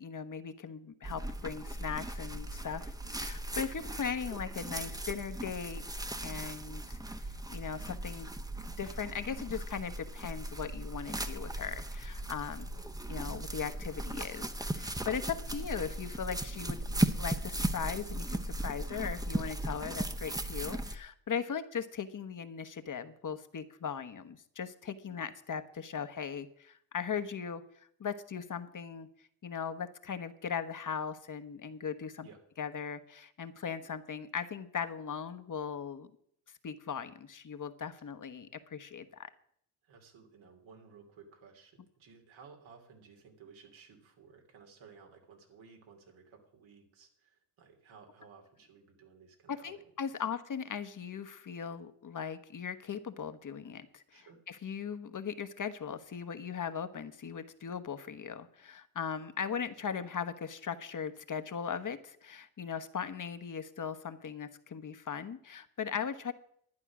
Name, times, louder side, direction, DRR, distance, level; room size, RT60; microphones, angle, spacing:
voice 1, 0.0-8.3 8.8-12.7 13.1-16.9 17.1-29.1 29.4-32.3 32.6-36.1 36.6-39.3 49.5-66.3, left 7 dB, 40° left, 9 dB, 1.2 m, -39 dB
sound 1, 1.0-21.0, right 1 dB, 10° right, 1.1 m, -37 dB
voice 2, 39.8-49.9 54.1-54.4, right 5 dB, 80° right, 3 dB, 3.2 m, -57 dB
12.0 x 9.8 x 6.1 m, 0.66 s
supercardioid pair, 60°, 47 cm